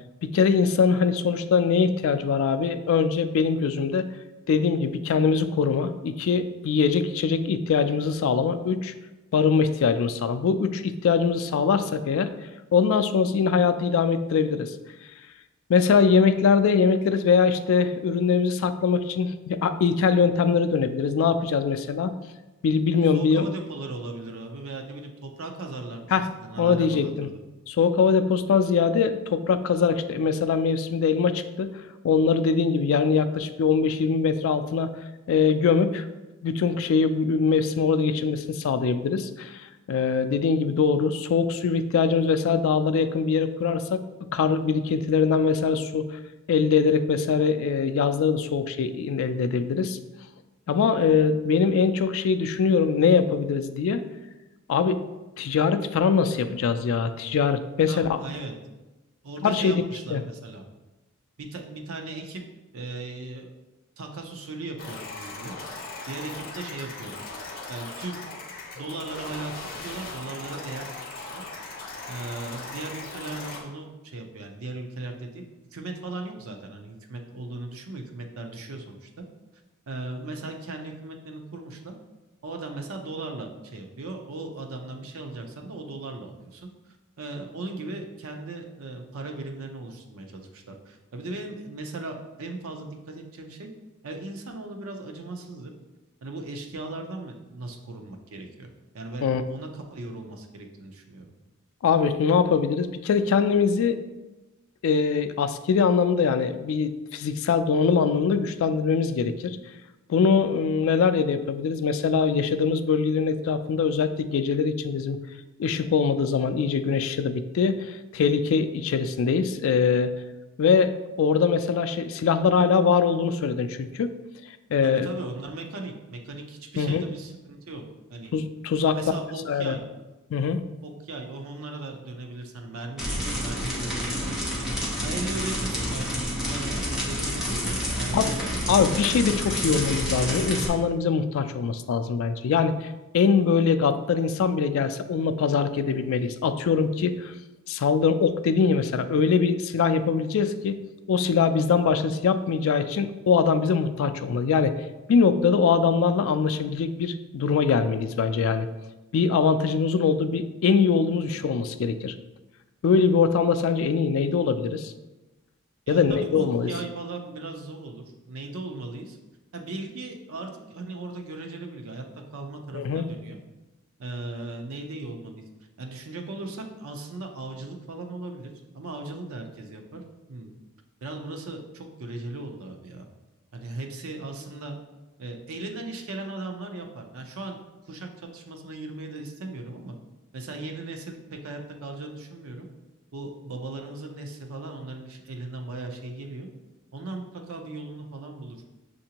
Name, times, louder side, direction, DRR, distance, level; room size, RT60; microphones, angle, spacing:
voice 1, 0.2-4.0 4.5-8.9 9.3-12.3 12.7-14.7 15.7-22.1 22.6-23.5 26.1-26.3 26.6-27.3 27.7-31.7 32.0-34.9 35.3-36.0 36.4-44.0 44.3-46.1 46.5-50.0 50.7-54.0 54.7-55.0 55.4-58.2 59.4-59.8 60.1-60.2 99.2-99.4 101.8-104.0 104.8-109.6 110.1-115.2 115.6-120.1 120.6-120.9 121.2-124.1 124.7-125.1 126.8-127.0 128.3-129.0 129.5-129.8 130.3-130.6 138.1-138.3 138.7-147.3 147.7-150.8 151.1-154.7 155.1-158.7 159.1-162.1 162.8-164.9 165.9-166.7 172.7-173.1, left 6 dB, 65° left, 11 dB, 0.3 m, -22 dB
voice 2, 23.0-27.4 57.9-58.5 59.2-60.6 61.4-62.4 62.7-63.5 64.0-67.2 67.7-68.2 68.7-71.4 72.1-75.4 75.7-79.2 79.9-81.9 82.4-86.7 87.2-93.7 94.0-95.7 96.2-98.7 98.9-101.3 124.8-127.8 128.1-128.3 128.8-129.8 130.8-138.7 165.9-169.2 169.5-172.0 172.3-173.4 174.0-175.4 175.8-180.0 180.3-180.5 181.0-183.1 183.5-184.8 185.2-187.6 187.8-190.0 190.3-192.7 193.1-196.5 196.9-198.6, right 2 dB, 75° right, 4 dB, 0.6 m, -37 dB
sound 1, 64.8-73.6, left 3 dB, 45° left, 0.7 m, -39 dB
sound 2, 133.0-140.7, equal, 5° right, 0.8 m, -29 dB
6.5 x 2.6 x 2.8 m, 1.1 s
head